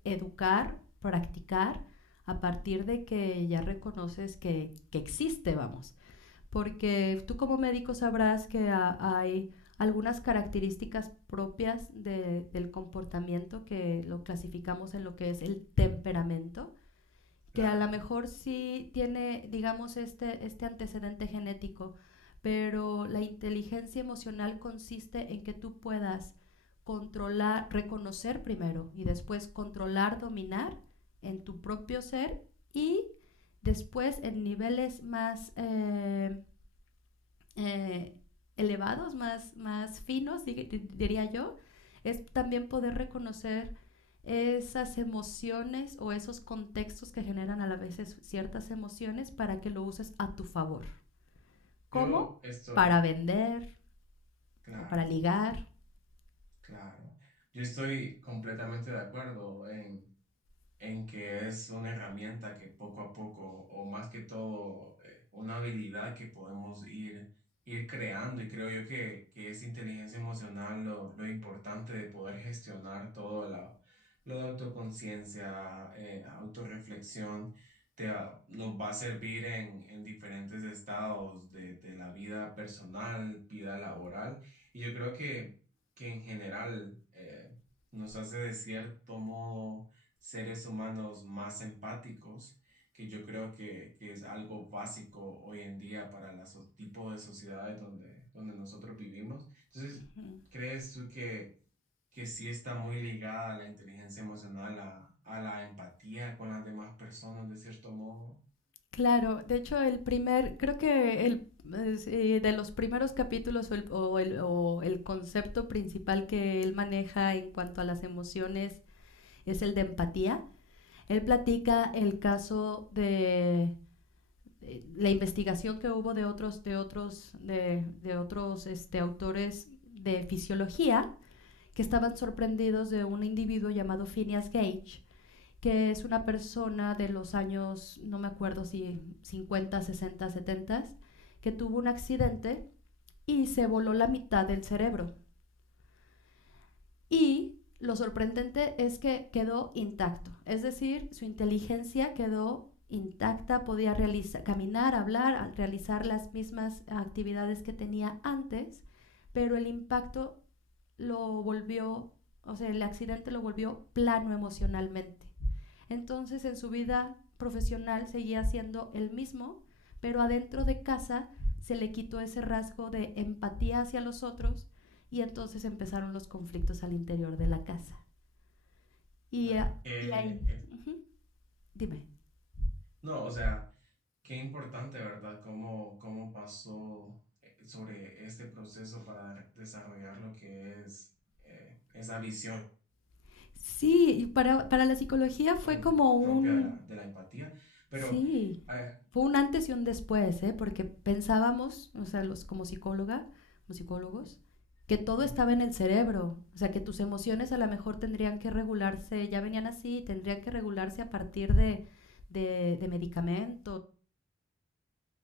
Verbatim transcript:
educar, practicar, a partir de que ya reconoces que, que existe, vamos. Porque tú como médico sabrás que a, hay algunas características propias de, del comportamiento que lo clasificamos en lo que es el temperamento, que a lo mejor sí tiene, digamos, este, este antecedente genético, pero la inteligencia emocional consiste en que tú puedas controlar, reconocer primero y después controlar, dominar en tu propio ser y después en niveles más eh, eh, elevados, más, más finos, diría yo, es también poder reconocer esas emociones o esos contextos que generan a la vez ciertas emociones para que lo uses a tu favor. ¿Cómo? Estoy... Para vender, claro. Para ligar. Claro. Yo estoy completamente de acuerdo en, en que es una herramienta que poco a poco, o más que todo, eh, una habilidad que podemos ir, ir creando. Y creo yo que, que esa inteligencia emocional, lo, lo importante de poder gestionar todo la, lo de autoconciencia, eh, autorreflexión, te va- nos va a servir en, en diferentes estados de, de la vida personal, vida laboral. Y yo creo que, que en general eh, nos hace de cierto modo seres humanos más empáticos, que yo creo que, que es algo básico hoy en día para los tipos de sociedades donde, donde nosotros vivimos. Entonces, Ujú. ¿crees tú que que sí está muy ligada la inteligencia emocional a, a la empatía con las demás personas de cierto modo? Claro, de hecho el primer, creo que el, eh, de los primeros capítulos o el, o, el, o el concepto principal que él maneja en cuanto a las emociones es el de empatía. Él platica el caso de, de la investigación que hubo de otros, de otros, de, de otros este, autores de fisiología que estaban sorprendidos de un individuo llamado Phineas Gage, que es una persona de los años, no me acuerdo si cincuenta, sesenta, setenta, que tuvo un accidente y se voló la mitad del cerebro. Y lo sorprendente es que quedó intacto, es decir, su inteligencia quedó intacta, podía realizar, caminar, hablar, realizar las mismas actividades que tenía antes, pero el impacto lo volvió, o sea, el accidente lo volvió plano emocionalmente. Entonces, en su vida profesional seguía siendo el mismo, pero adentro de casa se le quitó ese rasgo de empatía hacia los otros y entonces empezaron los conflictos al interior de la casa. Y, Ah, eh, y ahí, eh, ujú, dime. no, o sea, qué importante, ¿verdad? Cómo, cómo pasó eh, sobre este proceso para de- desarrollar lo que es eh, esa visión Sí, y para, para la psicología fue como propia de la, un, de la empatía. Pero, sí, eh, fue un antes y un después, ¿eh? Porque pensábamos, o sea, los, como psicóloga, como psicólogos, que todo estaba en el cerebro, o sea, que tus emociones a lo mejor tendrían que regularse, ya venían así, tendrían que regularse a partir de, de, de medicamento,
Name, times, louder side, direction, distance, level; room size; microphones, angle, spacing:
voice 1, 0.0-0.8 1.0-1.2 1.5-1.8 2.4-4.7 4.9-9.4 9.8-16.7 17.6-21.9 22.4-26.2 26.9-30.7 31.2-32.3 32.7-33.0 33.6-36.4 37.6-38.1 38.6-41.5 42.0-43.7 44.3-50.9 51.9-52.2 52.8-53.6 54.9-55.6 100.2-100.4 108.9-111.4 111.6-118.7 119.2-120.4 120.9-123.7 124.6-131.1 131.8-135.0 135.6-140.8 141.4-142.6 143.3-145.1 147.1-147.4 147.8-152.6 152.9-158.7 159.3-160.3 161.0-162.0 162.5-165.1 165.9-167.1 167.4-169.5 170.0-171.2 171.7-174.6 175.1-178.0 179.3-179.7 180.0-180.4 180.7-181.0 181.8-182.0 193.4-196.7 198.0-198.6 199.1-203.2 203.7-204.3 204.9-211.8 212.3-213.8, left 5 dB, 80° left, 0.4 m, -32 dB
voice 2, 51.9-52.9 54.6-55.2 56.6-57.1 57.5-60.0 60.8-67.2 67.7-85.5 86.0-87.5 87.9-100.0 100.5-101.5 102.1-108.4 179.4-180.6 183.0-183.6 184.2-187.1 187.6-191.1 191.4-192.6 195.6-195.9 196.2-198.2 198.7-198.9 205.2-205.4, equal, 40° right, 1.3 m, -42 dB
sound 1, 164.5-164.7 165.4-165.5 167.5-167.7 168.4-168.5 170.5-170.7 171.4-171.5 173.5-173.7 174.4-174.5 176.5-176.7 177.4-177.5 179.5-179.7 180.4-180.5 182.5-182.7 183.4-183.5, equal, 35° left, 0.8 m, -30 dB
3.2 x 3.1 x 2.6 m
head